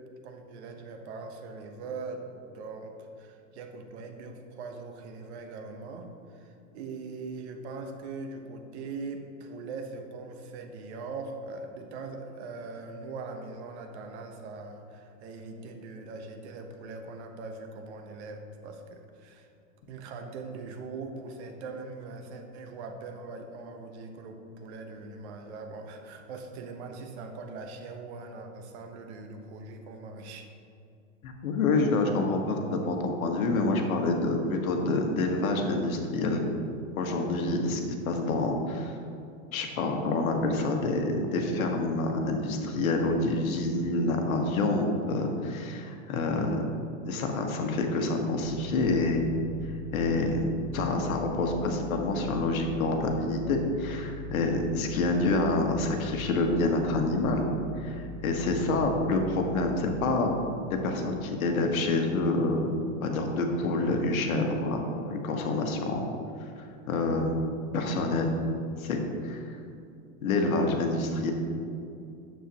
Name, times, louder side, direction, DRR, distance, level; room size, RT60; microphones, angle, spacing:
voice 1, 0.2-19.5 19.9-30.5, right 3 dB, 55° right, 5 dB, 1.0 m, -41 dB
voice 2, 31.2-36.4 36.9-39.0 39.5-46.6 47.0-49.3 49.9-50.4 50.7-57.5 57.8-60.3 60.8-62.7 63.0-66.0 66.9-67.4 67.7-68.3 68.8-69.4 70.2-71.3, left 2 dB, 85° left, 3 dB, 1.4 m, -27 dB
sound 1, 48.4-61.6, left 1 dB, 85° right, 1.1 m, -41 dB
9.2 x 7.5 x 2.9 m, 2.5 s
supercardioid pair, 145°, 41 cm